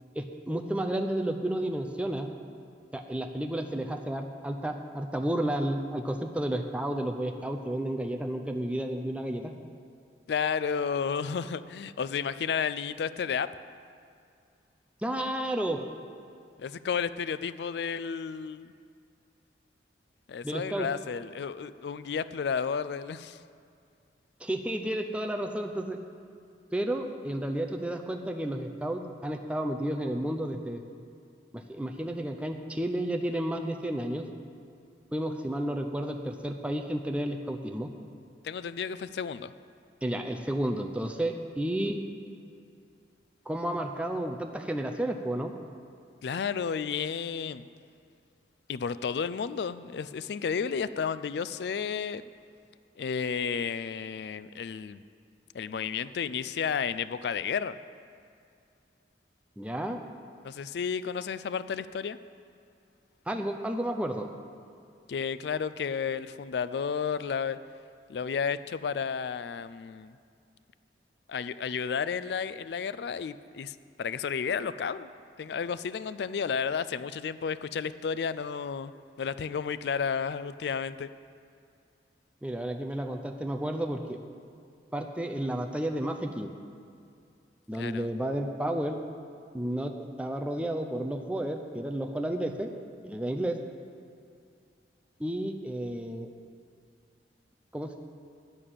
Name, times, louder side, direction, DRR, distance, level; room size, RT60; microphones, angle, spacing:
voice 1, 0.2-2.3 2.9-9.5 15.0-15.8 20.4-20.9 24.4-26.0 26.7-30.8 31.5-34.3 35.1-37.9 40.0-42.0 43.5-45.5 59.6-60.0 63.3-64.3 82.4-84.2 84.9-86.5 87.7-89.0 89.5-92.7 93.0-93.6 95.2-96.3 97.7-97.9, right 1 dB, 5° right, 3 dB, 0.5 m, -32 dB
voice 2, 10.3-13.5 16.6-18.7 20.3-23.4 38.4-39.5 46.2-47.7 48.7-52.2 53.0-55.0 55.5-57.8 60.4-62.2 65.1-67.6 68.1-70.1 71.3-75.1 75.4-78.9 79.2-81.1 87.7-88.1, left 6 dB, 65° left, 15 dB, 0.3 m, -32 dB
11.0 x 6.7 x 8.8 m, 2.4 s
head